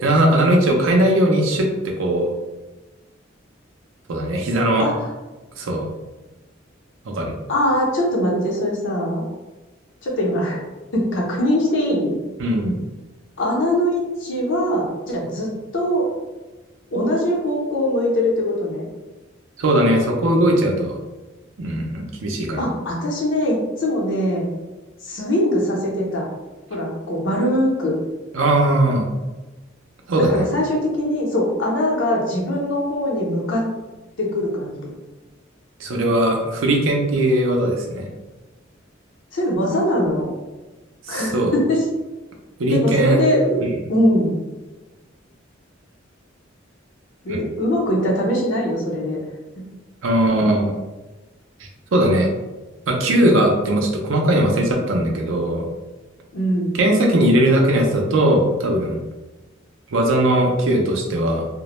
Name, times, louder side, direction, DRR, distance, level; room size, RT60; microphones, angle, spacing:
voice 1, 0.0-2.3 4.1-4.9 5.6-5.9 7.0-7.4 12.4-12.8 19.6-21.0 21.6-22.7 28.3-29.1 30.1-30.5 35.8-38.1 41.0-41.5 42.6-43.2 43.6-43.7 47.3-47.4 50.0-50.7 51.6-52.4 52.9-55.7 56.7-59.0 59.9-61.5, right 1 dB, 75° right, 1 dB, 0.5 m, -19 dB
voice 2, 7.5-9.2 10.0-10.6 10.9-12.2 13.4-15.5 15.7-16.1 16.9-18.9 22.6-24.5 25.0-26.3 26.7-28.0 30.2-33.6 34.2-34.9 39.3-40.3 41.1-41.8 42.7-43.6 43.9-44.4 47.2-49.2 56.3-56.8, equal, 65° left, -2 dB, 0.7 m, -21 dB
2.1 x 2.0 x 2.9 m, 1.2 s
head